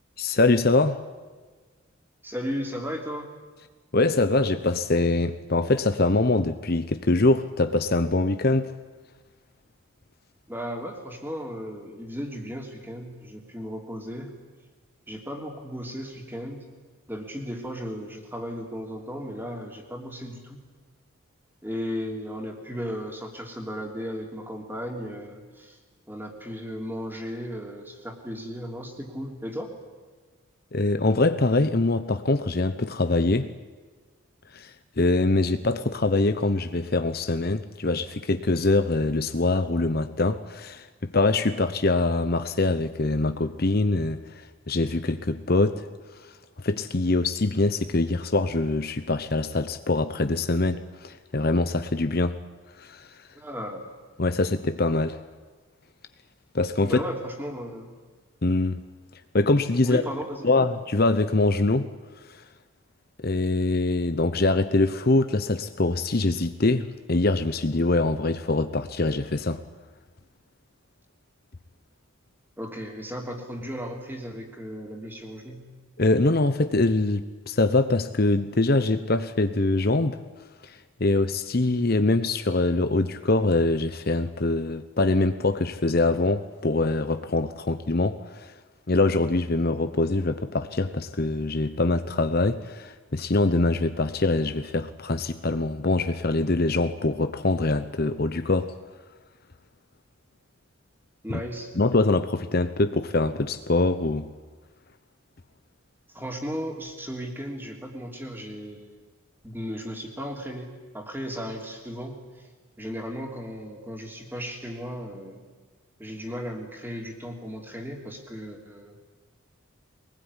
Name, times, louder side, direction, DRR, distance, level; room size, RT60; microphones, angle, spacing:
voice 1, 0.2-1.0 3.9-8.7 30.7-33.5 34.5-34.7 35.0-45.9 46.6-52.4 52.8-53.1 54.2-55.2 56.5-57.0 58.4-58.8 59.3-60.0 60.4-61.9 63.2-69.6 76.0-80.2 80.6-88.5 88.9-98.7 101.8-104.3, left 2 dB, 45° left, 10 dB, 0.9 m, -24 dB
voice 2, 2.2-3.4 10.5-14.3 15.1-16.6 17.1-20.6 21.6-25.8 26.1-29.7 53.3-53.8 56.8-57.9 59.8-60.5 72.6-75.6 101.2-101.7 106.1-109.0 109.4-112.5 112.8-115.4 116.0-118.9, equal, 10° right, 2 dB, 3.3 m, -35 dB
23.5 x 20.5 x 9.9 m, 1.4 s
head